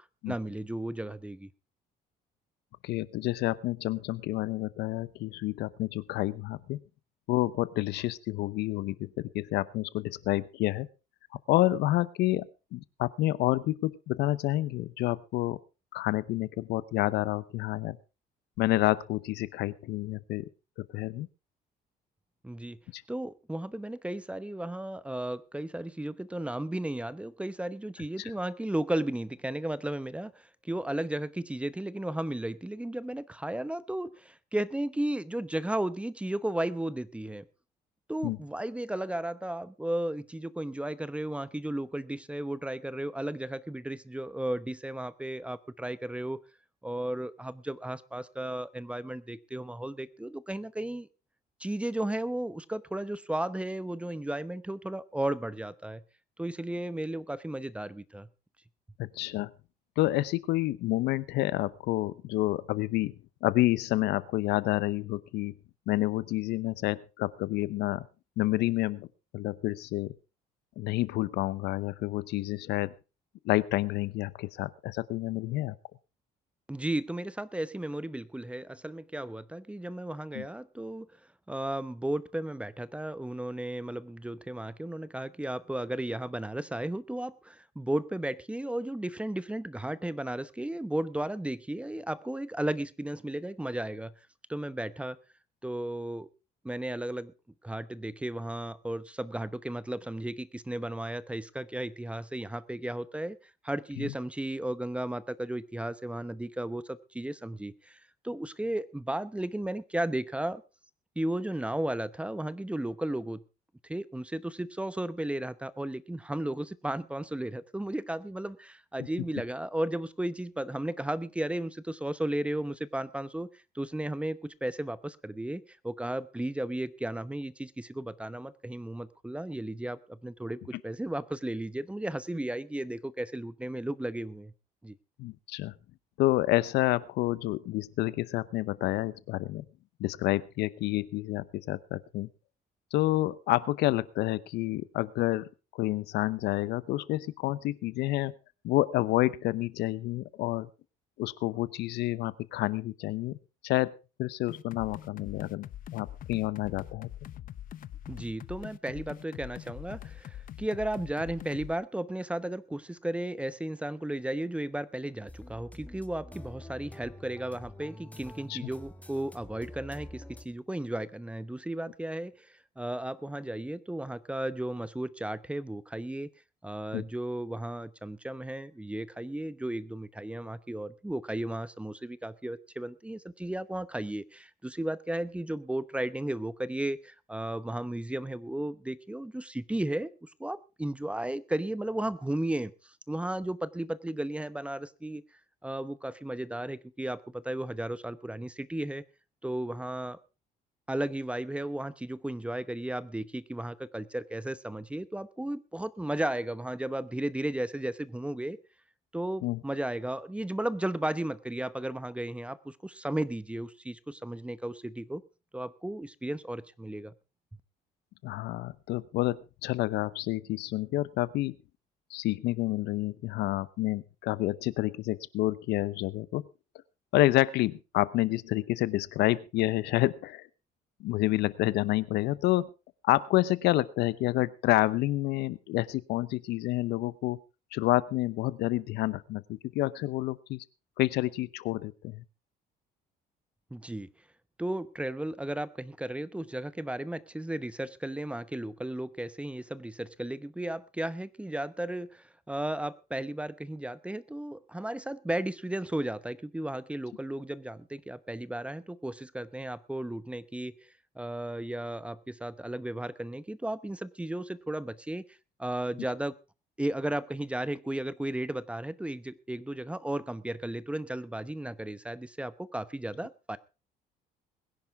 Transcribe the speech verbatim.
ना हुँ। मिले जो वो जगह देगी। ओके, तो जैसे आपने चमचम के बारे में बताया कि स्वीट आपने जो खाई वहाँ पे, वो बहुत डिलिशियस थी होगी होगी जिस तरीके से आपने उसको डिस्क्राइब किया है। और वहाँ के आपने और भी कुछ बताना चाहेंगे जो आपको खाने-पीने का बहुत याद आ रहा हो कि हाँ यार, मैंने रात को वो चीज़ें खाई थी या फिर दोपहर में? जी, जी। तो वहाँ पे मैंने कई सारी वहाँ अ, कई सारी चीज़ों के तो नाम भी नहीं याद है और कई सारी जो चीज़ें थी अच्छा, वहाँ की लोकल भी नहीं थी। कहने का मतलब है मेरा कि वो अलग जगह की चीज़ें थी लेकिन वहाँ मिल रही थी। लेकिन जब मैंने खाया ना तो कहते हैं कि जो जगह होती है चीज़ों को वाइब वो देती है। तो हुँ, वाइब एक अलग आ रहा था, आप अ, चीज़ों को एन्जॉय कर रहे हो, वहाँ की जो लोकल डिश है वो ट्राई कर रहे हो, अलग जगह की भी डिश जो अ, डिश है वहाँ पे आप ट्राई कर रहे हो और आप जब आस-पास का एनवायरनमेंट देखते हो, माहौल देखते हो तो कहीं न कहीं चीज़ें जो हैं वो उसका थोड़ा जो स्वाद है, वो जो एन्जॉयमेंट है वो थोड़ा और बढ़ जाता है। तो इसलिए मेरे लिए वो काफ़ी मज़ेदार भी था। जी। अच्छा। तो ऐसी कोई मोमेंट है आपको जो अभी भी अभी इस समय आपको याद आ रही हो कि मैंने वो चीज़ें मैं शायद कब कभी अपना मेमोरी में अब मतलब फिर से नहीं भूल पाऊँगा या फिर वो चीज़ें शायद लाइफ़ टाइम रहेंगी आपके साथ, ऐसा कोई मेमोरी है आपको? जी, तो मेरे साथ ऐसी मेमोरी बिल्कुल है। असल में क्या हुआ था कि जब मैं वहाँ हुँ, गया तो अ, बोट पे मैं बैठा था। उन्होंने मतलब जो थे वहाँ के उन्होंने कहा कि आप अगर यहाँ बनारस आए हो तो आप बोट पे बैठिए और जो डिफरेंट डिफरेंट घाट हैं बनारस के ये बोट द्वारा देखिए। ये आपको एक अलग एक्सपीरियंस मिलेगा, एक मज़ा आएगा। तो मैं बैठा तो मैंने अलग-अलग घाट देखे वहाँ और सब घाटों के मतलब समझे कि किसने बनवाया था, इसका क्या इतिहास है, यहाँ पे क्या होता है। हर चीज़ें हुँ, समझी और गंगा माता का जो इतिहास है वहाँ नदी का वो सब चीज़ें समझी। तो उसके बाद लेकिन मैंने क्या देखा कि वो जो नाव वाला था वहाँ की जो लोकल लोगों थे उनसे तो सिर्फ़ सौ सौ रुपए ले रहा था और लेकिन हम लोगों से पाँच पाँच सौ ले रहा था। तो मुझे काफ़ी मतलब अजीब भी लगा और जब उसको ये चीज़ पत हमने कहा भी कि अरे उनसे तो सौ सौ ले रहे हो, मुझसे पाँच पाँच सौ, तो उसने हमें कुछ पैसे वापस कर दिए और कहा प्लीज़ अब ये क्या नाम है ये चीज़ किसी को बताना मत, कहीं मुँह मत खोलना, ये लीजिए आप अपने थोड़े कुछ पैसे वापस ले लीजिए। तो मुझे हँसी भी आई कि ये देखो कैसे लूटने में लोग लगे हुए हैं। जी। अच्छा। तो ऐसा आपको जो जिस तरीके से आपने बताया इस बारे में, डिस्क्राइब किया कि ये चीज़ें आपके साथ-साथ हुई, तो आपको क्या लगता है कि अगर कोई इंसान जाएगा तो उसको ऐसी कौन-सी चीज़ें हैं वो अवॉइड करनी चाहिए और उसको वो चीज़ें वहाँ पे खानी भी चाहिए? शायद फिर से उसको ना मौका मिले अगर वहाँ कहीं और ना जाता है तो? जी, तो मैं पहली बात तो ये कहना चाहूँगा कि अगर आप जा रहे हैं पहली बार तो अपने साथ अगर कोशिश करें ऐसे इंसान को ले जाइए जो एक बार पहले जा चुका हो क्योंकि वो आपकी बहुत सारी हेल्प करेगा वहाँ पे कि किन-किन अच्छा। चीज़ों को अवॉइड करना है, किस-किस चीज़ों को एन्जॉय करना है। दूसरी बात क्या है अ, आप वहाँ जाइए तो वहाँ का जो मशहूर चाट है वो खाइए। अ, हुँ, जो वहाँ चमचम है ये खाइए, जो एक दो मिठाइयाँ वहाँ की और भी वो खाइए, वहाँ समोसे भी काफ़ी अच्छे बनते हैं, ये सब चीज़ें आप वहाँ खाइए। दूसरी बात क्या है कि जो बोट राइडिंग है वो करिए। अ, वहाँ म्यूज़ियम है वो देखिए और जो सिटी है उसको आप एन्जॉय करिए मतलब वहाँ घूमिए। वहाँ जो पतली-पतली गलियाँ हैं बनारस की अ, वो काफ़ी मज़ेदार है क्योंकि आपको पता है वो हज़ारों साल पुरानी सिटी है। तो वहाँ अलग ही वाइब है, वहाँ चीज़ों को एन्जॉय करिए, आप देखिए कि वहाँ का कल्चर कैसा है समझिए, तो आपको बहुत मज़ा आएगा वहाँ जब आप धीरे-धीरे जैसे-जैसे घूमोगे, तो हुँ, मज़ा आएगा। और ये ज मतलब जल्दबाज़ी मत करिए आप अगर वहाँ गए हैं, आप उसको समय दीजिए उस चीज़ को समझने का, उस सिटी को, तो आपको एक्सपीरियंस और अच्छा मिलेगा। हाँ, तो बहुत अच्छा लगा आपसे ये चीज़ सुन के और काफ़ी सीखने को मिल रही है कि हाँ, आपने काफ़ी अच्छे तरीके से एक्सप्लोर किया है उस जगह को। और एग्ज़ैक्टली आपने जिस तरीके से डिस्क्राइब किया है शायद मुझे भी लगता है जाना ही पड़ेगा। तो आपको ऐसा क्या लगता है कि अगर ट्रैवलिंग में ऐसी कौन-सी चीज़ें हैं लोगों को शुरुआत में बहुत ज़्यादा ध्यान रखना चाहिए? क्योंकि अक्सर वो लोग चीज़ कई सारी चीज़ छोड़ देते हैं। जी, तो ट्रैवल अगर आप कहीं कर रहे हो तो उस जगह के बारे में अच्छे से रिसर्च कर लें, वहाँ के लोकल लोग कैसे हैं ये सब रिसर्च कर लें क्योंकि आप क्या है कि ज़्यादातर अ, आप पहली बार कहीं जाते हैं तो हमारे साथ बैड एक्सपीरियंस हो जाता है क्योंकि वहाँ के जी। लोकल लोग जब जानते हैं कि आप पहली बार आए हैं तो कोशिश करते हैं आपको लूटने की अ, या आपके साथ अलग व्यवहार करने की, तो आप इन सब चीज़ों से थोड़ा बचिए। अ, ज़्यादा ए अगर आप कहीं जा रहे हैं, कोई अगर कोई रेट बता रहा है तो एक ज एक दो जगह और कंपेयर कर लें, तुरंत जल्दबाज़ी ना करें, शायद इससे आपको काफ़ी ज़्यादा फ़ाय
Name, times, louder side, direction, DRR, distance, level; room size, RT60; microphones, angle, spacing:
voice 1, 0.0-1.5 22.4-22.8 23.1-37.5 38.1-46.4 46.8-51.1 51.6-56.0 56.4-58.3 76.7-81.1 81.5-94.1 94.5-95.2 95.6-96.3 96.6-97.3 97.6-103.4 103.6-110.6 111.2-113.4 113.8-123.5 123.7-134.5 134.8-135.0 158.1-176.3 176.6-192.7 193.1-195.2 195.6-199.0 199.4-200.2 200.9-208.6 209.1-215.2 215.5-217.1 243.7-244.1 244.6-260.8 261.2-265.2 265.6-266.4 266.8-273.6, right 1 dB, 5° right, 16 dB, 0.8 m, -34 dB
voice 2, 2.8-6.8 7.3-10.9 11.5-12.5 12.7-15.6 15.9-18.0 18.6-20.5 20.9-21.3 22.9-23.0 28.2-28.3 38.2-38.4 59.0-59.5 60.0-63.1 63.4-65.5 65.9-68.1 68.4-69.1 69.3-70.1 70.8-72.9 73.4-75.8 80.3-80.5 104.0-104.1 135.2-135.7 136.2-139.6 140.0-142.3 142.9-148.3 148.6-150.7 151.2-153.4 153.6-153.9 154.2-155.7 155.9-157.1 168.5-168.6 176.9-177.0 209.4-209.6 218.2-221.5 222.1-226.4 227.1-230.5 231.0-232.7 233.0-237.4 237.7-240.6 241.0-242.2, left 17 dB, 80° left, 18 dB, 0.8 m, -29 dB
sound 1, 154.5-161.7, left 11 dB, 55° left, 0.8 m, -43 dB
sound 2, 165.3-170.5, left 1 dB, 10° left, 1.7 m, -47 dB
21.5 x 10.5 x 3.6 m, 0.30 s
cardioid pair, 110°, 17 cm